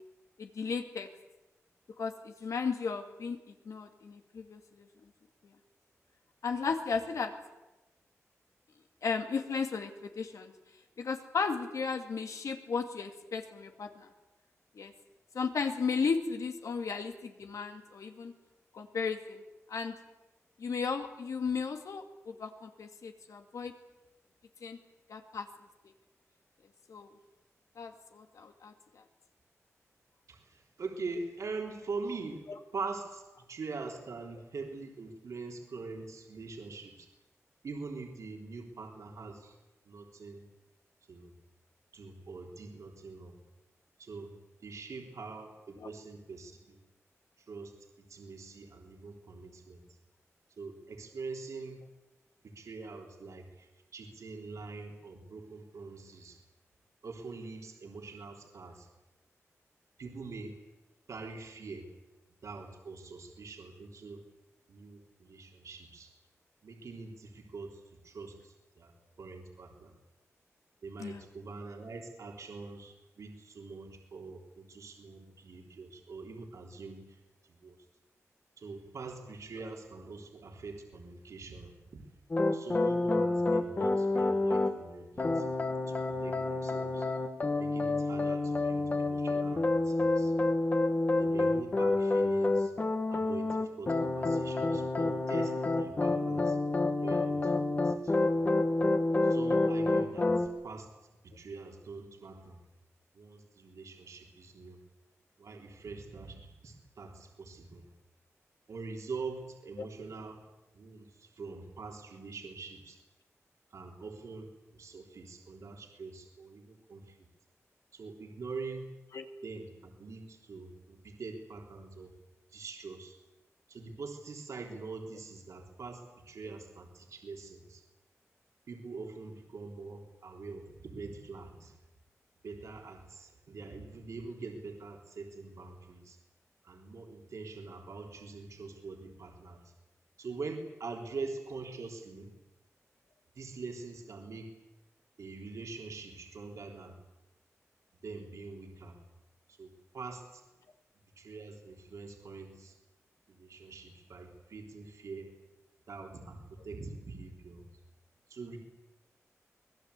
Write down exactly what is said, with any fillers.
a delayed text because it reminds you of being ignored in a previous relationship. Yeah. And lastly, I'll say that um, influence on expectations, because past betrayals may shape what you expect from your partner. Yes, sometimes it may lead to this unrealistic demands or even comparison, and you may al- you may also overcompensate to avoid repeating that past mistake. Yes, so that's what I would add to that. Okay, and for me, past betrayals can heavily influence current relationships, even if the new partner has nothing to do or did nothing wrong. So they shape how a person perceives trust, intimacy, and even commitment. So experiencing betrayals like cheating, lying, or broken promises often leaves emotional scars. People may carry fear, doubt, or suspicion into new relationships, making it difficult to trust their current partner. They might Yeah. overanalyze actions, read too much or into small behaviors, or even assume the worst. So, past betrayals can also affect communication. Someone who has been hurt may avoid vulnerability to protect themselves, making it harder to build emotional intimacy. They may hold back feelings, avoid difficult conversations, or test their partner's loyalty consistently. Some argue that past betrayals don't matter once the relationship is new, while a fresh start start is possible. Unresolved emotional wounds from past relationships can often resurface under stress or even conflict. So ignoring them can lead to repeated patterns of distrust. So the positive side in all this is that past betrayals can teach lessons. People often become more aware of red flags, better at they are even they even get better at setting boundaries and more intentional about choosing trustworthy partners. So when addressed consciously, these lessons can make a relationship stronger than them being weaker. So past betrayals influence current relationships by creating fear, doubt, and protective behaviors. So re-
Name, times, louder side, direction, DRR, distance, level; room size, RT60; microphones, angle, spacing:
voice 1, 0.4-1.1 2.0-3.4 3.7-4.9 6.4-7.3 9.0-10.5 11.0-14.1 14.8-14.9 15.3-18.3 18.7-19.4 19.7-19.9 20.6-23.7 24.6-24.8 25.1-25.5 26.9-27.1 27.8-28.7 45.8-45.9 71.0-71.2 109.8-109.9 119.1-119.3, left 5 dB, 80° left, 5 dB, 2.2 m, -35 dB
voice 2, 30.3-32.4 32.7-33.2 33.5-37.1 37.6-39.6 39.9-40.4 41.1-41.3 41.9-43.4 44.0-44.3 44.6-46.8 47.5-47.7 48.1-49.8 50.6-51.8 52.6-53.7 53.9-56.4 57.0-58.9 60.0-60.6 61.1-61.9 62.4-64.2 64.7-66.1 66.6-68.9 69.2-69.9 70.8-77.1 77.6-77.8 78.6-82.0 82.5-85.5 85.9-87.1 87.6-90.4 91.2-92.7 93.1-96.6 97.0-98.3 99.2-100.9 101.4-102.6 103.2-104.8 105.4-107.8 108.7-110.4 110.7-113.0 113.7-114.5 114.8-117.1 117.9-118.9 119.4-119.7 120.0-122.1 122.5-123.2 123.7-127.8 128.7-131.7 132.4-136.2 136.6-139.6 140.2-142.3 143.4-144.5 145.2-147.0 148.0-149.0 149.5-149.7 149.9-150.4 151.2-152.7 153.3-155.3 155.9-157.6 158.3-158.6, right 4 dB, 75° right, 1 dB, 3.5 m, -44 dB
sound 1, 82.3-84.7 85.2-100.5, left 2 dB, 30° left, 1.7 m, -28 dB
25.0 x 20.5 x 8.3 m, 1.0 s
wide cardioid pair, 175°, 5 cm